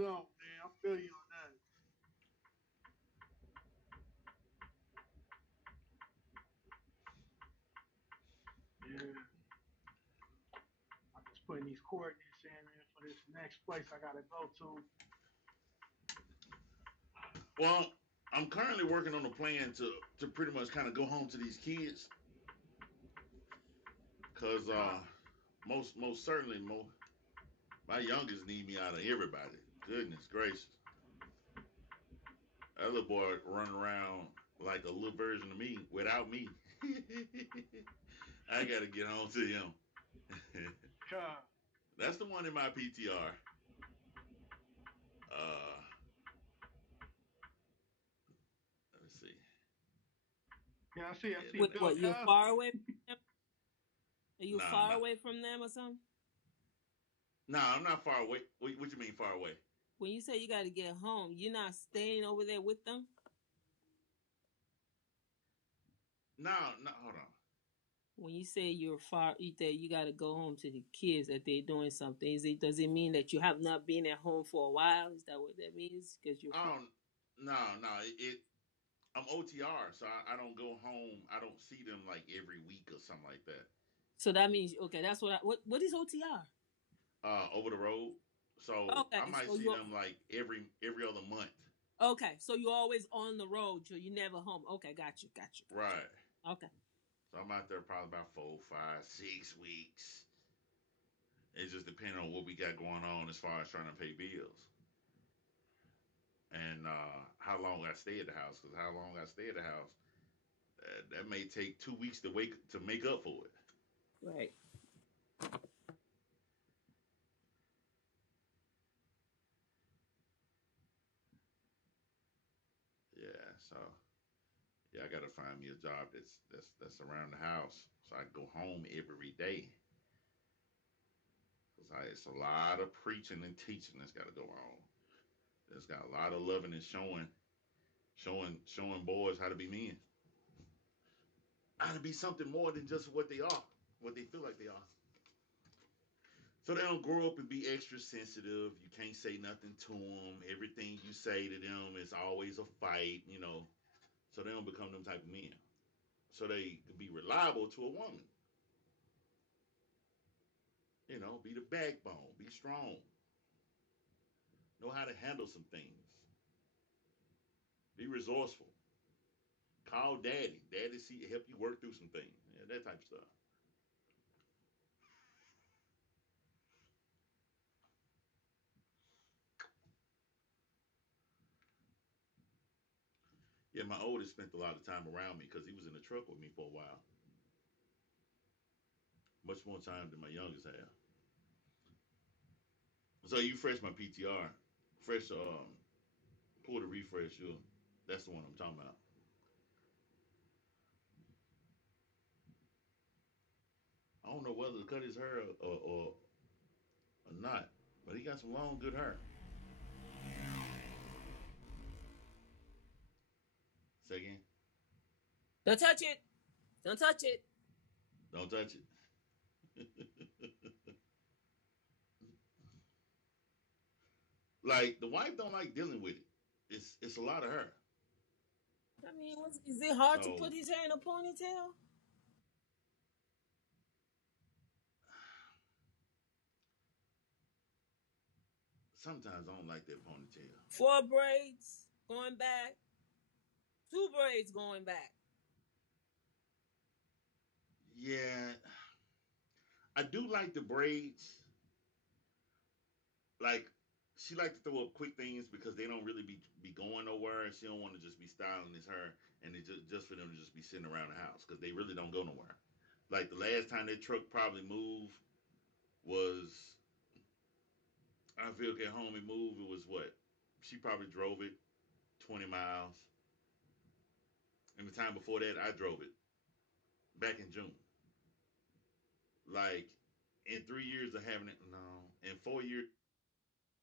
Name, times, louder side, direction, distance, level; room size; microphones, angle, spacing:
voice 1, 0.0-1.6 3.9-4.0 4.9-5.0 8.8-9.3 10.5-10.6 11.1-14.8 17.1-17.3 22.4-22.5 22.8-23.6 23.9-24.3 24.7-25.0 27.4-27.5 29.8-29.9 31.0-32.4 37.5-37.6 38.2-38.7 40.7-40.8 41.0-41.4 43.8-45.3 50.9-52.3, right 1 dB, ahead, 0.8 m, -49 dB
voice 2, 17.3-17.9 18.3-22.1 24.3-25.1 25.6-26.9 27.9-30.7 32.8-34.3 34.6-37.8 38.1-39.7 40.3-40.7 42.0-43.4 45.3-46.0 48.9-49.4 51.4-51.6 54.5-55.0 57.5-59.6 66.4-67.3 76.5-76.9 77.4-78.3 79.1-83.6 87.2-88.1 88.6-91.5 95.7-96.1 97.3-100.2 101.5-104.7 106.5-109.9 110.8-113.5 123.2-124.0 124.9-129.7 131.8-134.8 135.7-137.3 138.2-140.0 140.5-140.6 141.8-143.7 144.0-144.8 146.3-153.7 154.3-155.6 156.3-158.2 161.1-163.0 164.8-166.0 168.0-168.6 169.9-172.3 172.5-173.2 183.7-187.0 189.4-190.9 193.2-194.5 195.0-195.8 196.6-197.7 198.1-198.9 204.2-206.1 207.3-207.7 208.0-209.2 214.0-214.4 218.3-218.8 219.8-220.5 222.2-222.3 224.6-226.2 226.7-227.7 230.1-230.5 235.1-235.5 239.0-240.6 247.9-248.9 250.0-251.4 253.4-253.6 254.2-259.1 259.4-262.5 263.1-265.2 266.0-266.7 268.4-270.1 270.6-271.5 272.2-273.0 274.8-276.1 277.1-277.8 279.5-279.8 280.5-282.8, left 3 dB, 50° left, 1.0 m, -43 dB
voice 3, 51.6-52.7 54.4-56.0 60.0-63.1 68.2-76.5 84.2-86.5 88.9-89.2 89.5-89.8 92.0-95.5 96.4-96.7 114.2-114.5 115.4-115.6 215.7-216.2 216.8-217.4 229.0-231.7 240.7-241.6 242.1-242.7 243.9-245.1, left 8 dB, 80° left, 0.3 m, -36 dB
Motorcycle, 208.0-213.1, left 2 dB, 35° left, 0.6 m, -51 dB
4.0 x 3.3 x 3.7 m
head